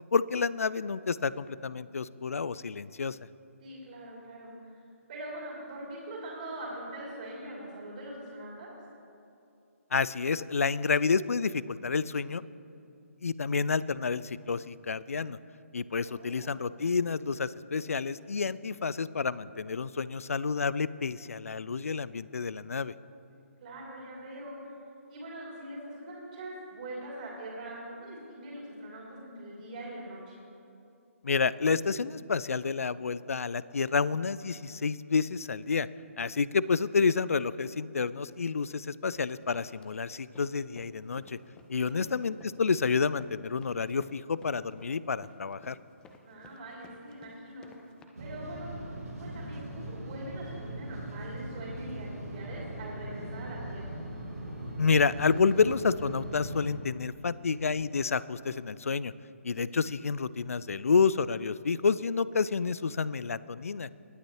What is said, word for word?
porque la nave nunca está completamente oscura o silenciosa. Así es, la ingravidez puede dificultar el sueño y también alternar el ciclo circadiano, y pues utilizan rutinas, luces especiales y antifaces para mantener un sueño saludable pese a la luz y el ambiente de la nave. Mira, la estación espacial de la vuelta a la Tierra unas dieciséis veces al día, así que pues utilizan relojes internos y luces espaciales para simular ciclos de día y de noche, y honestamente esto les ayuda a mantener un horario fijo para dormir y para trabajar. Mira, al volver los astronautas suelen tener fatiga y desajustes en el sueño, y de hecho siguen rutinas de luz, horarios fijos y en ocasiones usan melatonina.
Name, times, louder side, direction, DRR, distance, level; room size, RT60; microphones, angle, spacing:
voice 1, 0.1-3.2 9.9-12.4 13.2-15.4 15.7-22.9 31.2-35.9 36.2-41.4 41.7-45.8 54.8-59.1 59.4-63.9, left 5 dB, 70° left, 18 dB, 0.4 m, -29 dB
voice 2, 3.6-4.8 5.1-8.7 16.0-16.6 23.6-24.6 25.1-30.4 41.8-42.1 46.2-47.7 48.2-48.8 49.2-53.9, right 1 dB, 40° right, -4 dB, 3.0 m, -42 dB
sound 1, 39.1-48.0, left 3 dB, 10° left, 0.7 m, -56 dB
sound 2, 48.1-56.8, right 1 dB, 80° right, 2.5 m, -40 dB
20.5 x 8.9 x 3.0 m, 2.6 s
figure-of-eight pair, 140°, 8 cm